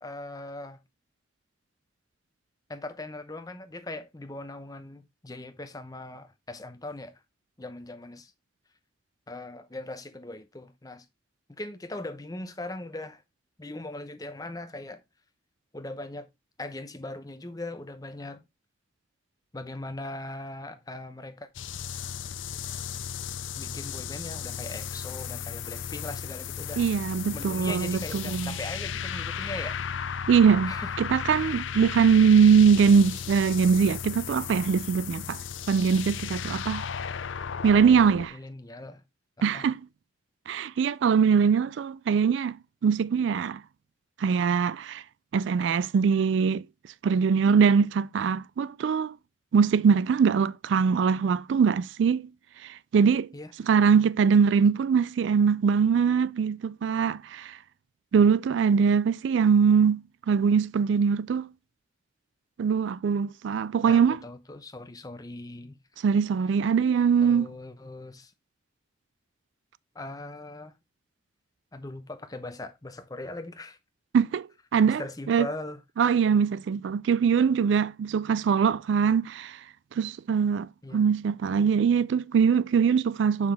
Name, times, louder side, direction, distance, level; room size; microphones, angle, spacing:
voice 1, 0.0-0.8 2.7-7.2 7.6-8.3 9.3-11.0 11.6-13.2 13.6-15.0 15.7-16.3 16.6-18.4 19.5-21.5 23.6-26.9 27.3-29.8 30.7-30.9 38.3-39.0 39.4-39.7 53.3-53.5 63.9-65.8 67.2-68.3 69.9-70.8 71.7-73.8 74.8-75.8 80.8-81.0, left 2 dB, 20° left, 0.8 m, -40 dB
sound 1, 21.5-38.3, left 7 dB, 85° left, 0.6 m, -35 dB
voice 2, 26.8-28.5 30.3-30.7 31.0-35.4 35.7-36.8 37.6-38.3 39.4-39.8 40.5-42.6 42.8-43.6 44.2-45.0 45.3-46.6 47.0-49.2 49.5-52.3 52.6-53.3 53.7-57.6 58.1-61.5 62.6-64.2 66.0-67.5 74.1-75.0 75.3-75.5 76.0-79.6 80.0-83.5, right 6 dB, 75° right, 0.3 m, -22 dB
6.9 x 5.6 x 3.3 m
head